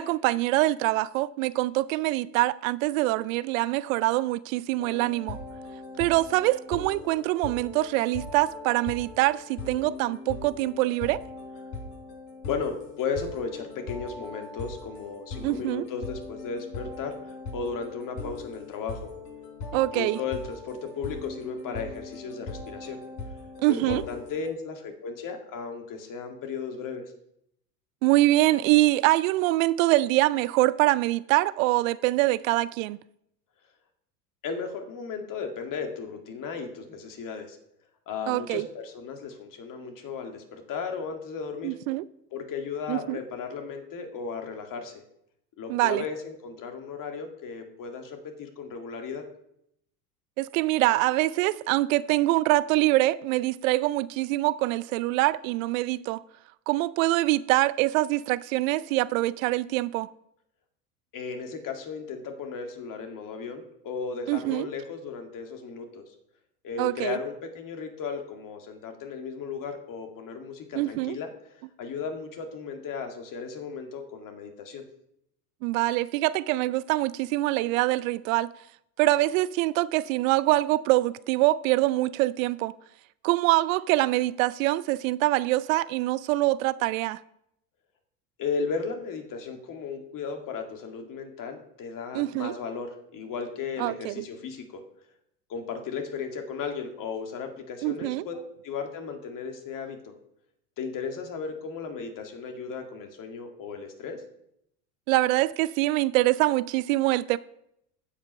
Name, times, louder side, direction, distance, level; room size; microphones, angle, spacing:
voice 1, 0.0-5.4 6.0-11.2 15.4-15.9 19.7-20.2 23.6-24.0 28.0-33.0 38.3-38.6 41.6-42.0 42.9-43.2 45.7-46.0 50.4-56.2 56.7-60.1 64.3-64.7 66.8-67.2 70.7-71.2 75.6-78.5 79.0-82.7 83.2-87.2 92.1-92.5 93.8-94.2 97.8-98.3 105.1-107.4, right 18 dB, 60° right, 0.5 m, -24 dB
sound 1, 4.8-24.5, left 3 dB, 60° left, 4.3 m, -40 dB
voice 2, 12.5-19.1 19.7-23.0 23.7-27.1 34.4-37.6 38.1-41.8 42.3-45.0 45.6-49.2 61.1-66.0 66.6-74.8 88.4-94.8 95.5-100.1 100.8-104.2, left 5 dB, 40° left, 2.1 m, -35 dB
15.0 x 5.1 x 5.3 m
hypercardioid pair, 90°, 48 cm